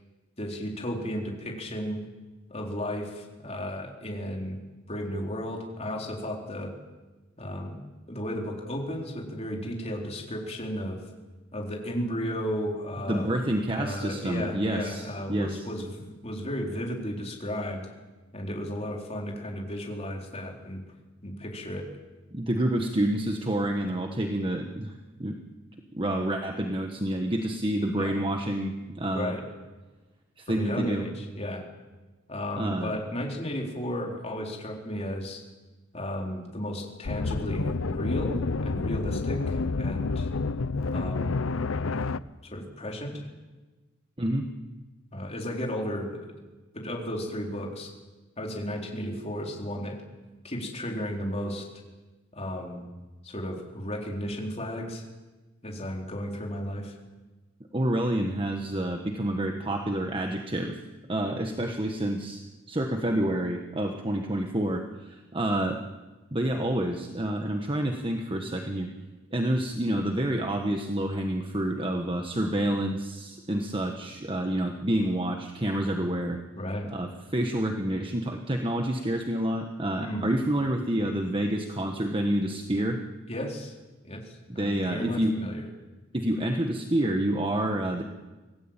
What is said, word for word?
this utopian depiction of life uh, in Brave New World. I also thought the um, the way the book opens with the very detailed description of of the embryo, uh, the birth and caste uh, system, yeah, yes, yeah, uh, yes, was, was was very vividly described, and it was a lot of fun to kind of visualize that and, and picture it. The group of students is touring, and they're all taking the uh, rapid notes, and yeah, you get to see the brainwashing uh, right. thing that they do. Yeah, um, uh, but nineteen eighty-four always struck me as um, the most tangibly real and realistic and um, sort of prescient. Mm-hmm. Uh, as I get older, but of those three books, I would say nineteen eighty-four is the one that keeps triggering the most um, sort of recognition flags as I'm going through my life. Orwellian has uh, become a very popular adjective, uh, especially since circa February of twenty twenty-four. Uh, but yeah, always. Uh, and I'm trying to think for a second here. And there's, you know, the very obvious low-hanging fruit of uh, surveillance and such, uh, you know, being watched, cameras everywhere. Right. Uh, facial recognition t- technology scares me a lot. Uh, mm-hmm. Are you familiar with the uh, the Vegas concert venue, the Sphere? Yes. Yes. They, uh, if you familiar. if you enter the Sphere, you are uh,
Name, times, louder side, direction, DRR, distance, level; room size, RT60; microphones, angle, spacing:
voice 1, 0.4-2.0 2.5-4.6 4.9-6.7 7.4-7.8 8.1-11.0 11.5-13.3 13.8-17.9 18.3-20.8 21.2-21.9 27.9-28.2 29.1-29.4 30.5-31.6 32.3-35.4 35.9-40.3 40.9-41.4 42.4-43.3 45.1-46.4 46.7-47.9 48.4-50.0 50.4-51.7 52.3-52.8 53.2-55.0 55.6-56.9 76.6-76.9 80.0-80.3 83.3-83.7 84.0-85.6, equal, 30° left, 0 dB, 4.0 m, -34 dB
voice 2, 13.1-15.7 22.3-25.4 25.9-29.3 30.4-31.1 32.6-32.9 44.2-44.4 57.7-60.8 61.1-62.4 62.7-65.8 66.3-68.9 69.3-76.4 76.9-83.0 84.5-85.3 86.1-88.0, right 1 dB, 25° right, 3 dB, 1.4 m, -28 dB
sound 1, 37.0-42.2, left 3 dB, 90° left, 0.7 m, -29 dB
25.0 x 17.5 x 9.0 m, 1.2 s
head